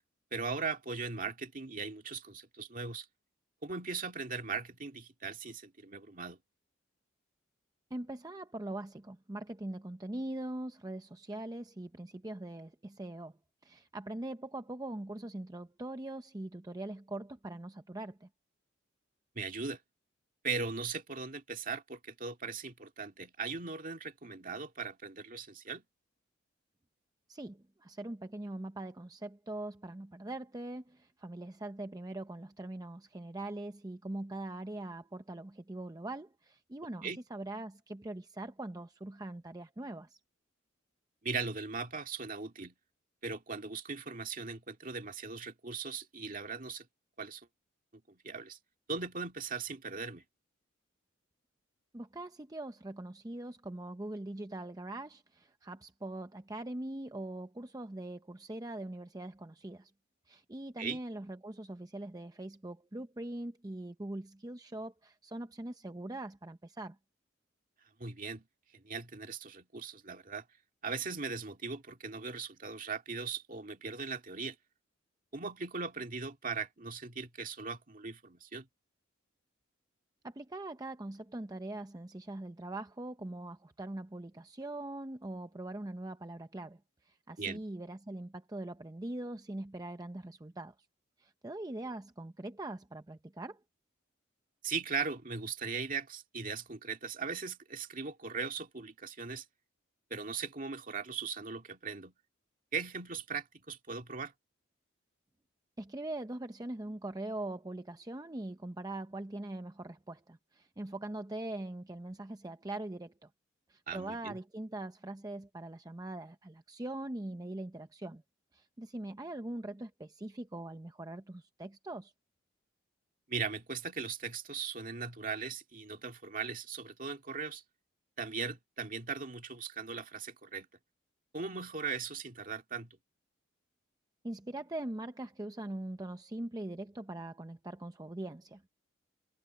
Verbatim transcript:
pero ahora apoyo en marketing y hay muchos conceptos nuevos. ¿Cómo empiezo a aprender marketing digital sin sentirme abrumado? Empezá por lo básico, marketing de contenidos, redes sociales y principios de S E O. Aprende poco a poco con cursos introductorios y tutoriales cortos para no saturarte. Me ayuda, pero no sé por dónde empezar porque todo parece importante. ¿Hay un orden recomendado para aprender lo esencial? Sí, hacer un pequeño mapa de conceptos para no perderte, familiarizarte primero con los términos generales y cómo cada área aporta al objetivo global, y bueno, Ok. así sabrás qué priorizar cuando surjan tareas nuevas. Mira, lo del mapa suena útil, pero cuando busco información encuentro demasiados recursos y la verdad no sé cuáles son confiables. ¿Dónde puedo empezar sin perderme? Busca sitios reconocidos como Google Digital Garage, HubSpot Academy o cursos de Coursera de universidades conocidas. Y Ok. también los recursos oficiales de Facebook Blueprint y Google Skillshop son opciones seguras para empezar. Ah, muy bien, genial tener estos recursos, la verdad. A veces me desmotivo porque no veo resultados rápidos o me pierdo en la teoría. ¿Cómo aplico lo aprendido para no sentir que solo acumulo información? Aplica cada concepto en tareas sencillas del trabajo, como ajustar una publicación o probar una nueva palabra clave. Bien. Así verás el impacto de lo aprendido sin esperar grandes resultados. ¿Te doy ideas concretas para practicar? Sí, claro, me gustaría ideas, ideas concretas. A veces escribo correos o publicaciones, pero no sé cómo mejorarlos usando lo que aprendo. ¿Qué ejemplos prácticos puedo probar? Escribe dos versiones de un correo o publicación y compara cuál tiene mejor respuesta, enfocándote en que el mensaje sea claro y directo. Ah, muy Proba bien. distintas frases para la llamada a la acción y medí la interacción. Decime, ¿hay algún reto específico al mejorar tus textos? Mira, me cuesta que los textos suenen naturales y no tan formales, sobre todo en correos. También, también tardo mucho buscando la frase correcta. ¿Cómo mejora eso sin tardar tanto? Inspírate en marcas que usan un tono simple y directo para conectar con su audiencia.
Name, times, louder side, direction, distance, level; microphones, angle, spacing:
voice 1, 0.3-3.1 3.6-6.4 19.4-19.8 20.4-25.8 37.0-37.2 41.2-42.7 43.2-46.9 47.2-47.5 47.9-48.6 48.9-50.2 60.8-61.0 68.0-68.5 68.7-70.4 70.8-74.6 75.3-78.7 87.4-87.6 94.6-99.5 100.1-102.1 102.7-104.3 113.9-114.4 123.3-127.6 128.2-130.7 131.3-132.9, right 5 dB, 45° right, 2.0 m, -39 dB
voice 2, 7.9-13.3 13.6-18.3 27.3-40.2 51.9-59.9 60.3-67.0 80.2-90.7 91.2-93.6 105.8-113.3 113.7-118.2 118.5-122.1 134.2-138.7, right 1 dB, 20° right, 0.6 m, -42 dB
head